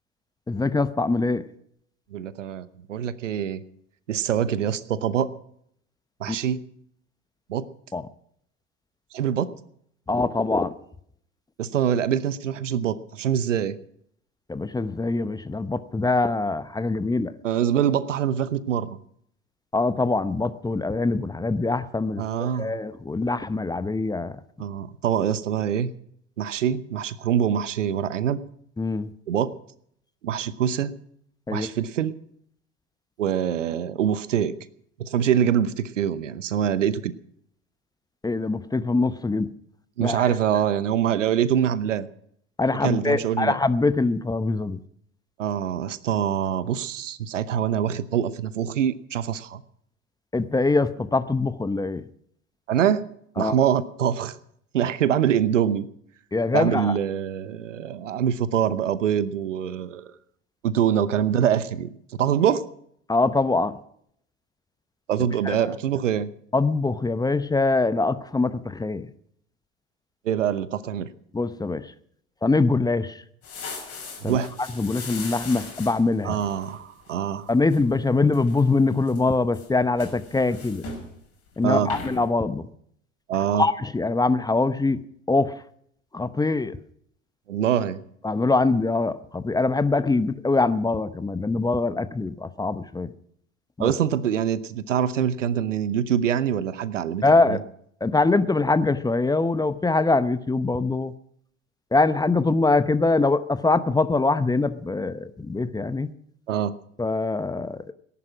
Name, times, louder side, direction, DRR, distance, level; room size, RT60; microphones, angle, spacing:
voice 1, 0.5-1.5 6.3-6.4 7.9-8.0 10.1-10.7 14.5-17.3 19.7-24.4 28.8-29.1 31.5-31.7 38.2-39.5 40.0-40.3 42.6-44.8 50.3-52.0 53.4-53.5 56.3-57.0 63.1-63.8 65.4-65.7 66.5-69.1 71.3-71.9 72.4-73.2 74.2-76.4 77.5-80.8 81.6-82.7 83.6-85.0 85.3-85.6 86.1-86.8 88.2-93.1 93.8-93.9 97.2-97.6 98.0-101.1 101.9-106.1 107.0-107.8, left 3 dB, 10° left, 13 dB, 0.9 m, -23 dB
voice 2, 2.1-3.6 4.1-5.3 6.2-6.6 7.5-7.7 9.1-9.5 11.6-13.8 17.4-19.0 22.2-22.8 24.6-25.9 26.4-28.4 29.3-29.5 30.2-30.9 31.5-32.1 33.2-34.5 35.0-37.2 40.0-42.1 42.8-43.5 45.4-49.6 52.7-53.1 53.4-54.4 54.7-55.9 56.5-60.2 60.6-62.6 65.1-66.3 70.2-71.1 74.2-74.5 76.2-77.5 81.6-81.9 83.3-83.7 87.5-88.0 93.8-97.6 106.5-106.8, right 9 dB, 75° right, 16 dB, 0.9 m, -24 dB
sound 1, 73.4-77.1 77.5-77.8 78.2-79.3 79.5-81.1 81.5-81.6 81.9-82.3, left 4 dB, 40° left, 6.0 m, -39 dB
18.5 x 11.0 x 6.1 m, 0.68 s
figure-of-eight pair, 70°, 37 cm